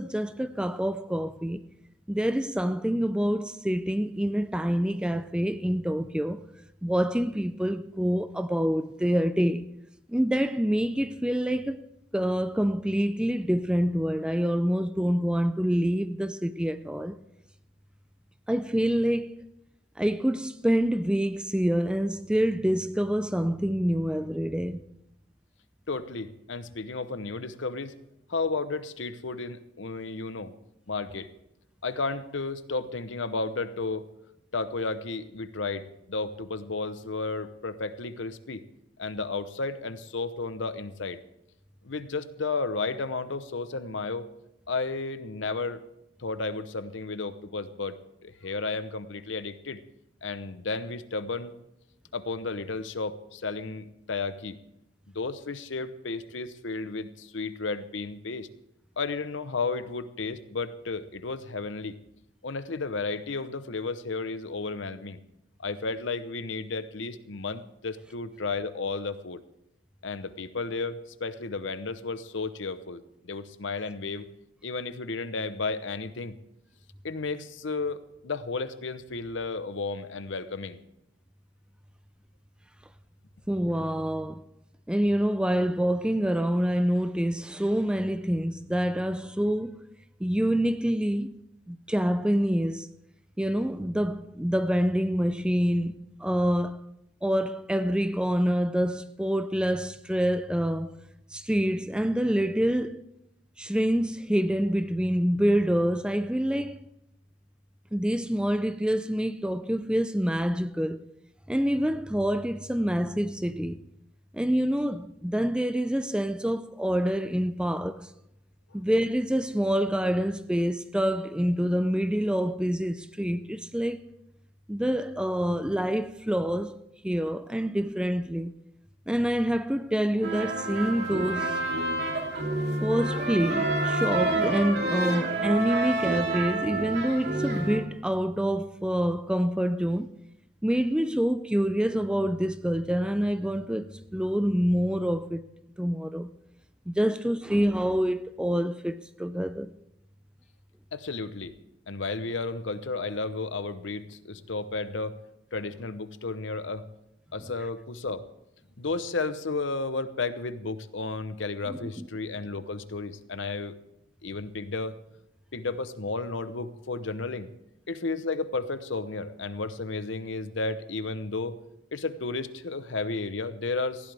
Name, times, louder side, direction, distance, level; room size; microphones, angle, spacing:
voice 1, 0.0-1.7 2.1-6.4 6.8-9.7 10.1-11.9 12.1-17.2 18.5-19.5 20.0-24.8 83.5-84.4 84.9-89.8 90.2-91.3 91.7-92.9 93.4-96.8 97.2-100.9 101.3-103.0 103.6-106.9 107.9-111.1 111.5-113.8 114.3-118.1 118.7-124.0 124.7-126.8 127.0-128.5 129.1-131.6 132.8-140.1 140.6-145.5 145.8-146.3 146.9-149.7 161.7-162.1, equal, 5° right, 0.4 m, -26 dB
voice 2, 25.9-28.0 28.3-30.5 30.9-31.3 31.8-34.1 34.5-38.6 39.0-41.2 41.8-44.3 44.7-45.8 46.2-48.0 48.2-49.8 50.2-51.5 52.1-54.6 55.1-58.5 59.0-62.0 62.4-65.2 65.6-69.4 70.0-74.3 74.6-76.4 77.0-80.8 150.9-151.5 151.9-155.2 155.5-156.9 157.3-158.3 158.8-163.8 164.2-165.0 165.5-167.5 167.9-171.6 171.9-174.1, left 3 dB, 75° left, 0.9 m, -33 dB
Sevilla Street Brass Band, 130.2-137.8, right 2 dB, 60° right, 2.4 m, -28 dB
19.0 x 15.5 x 3.5 m
head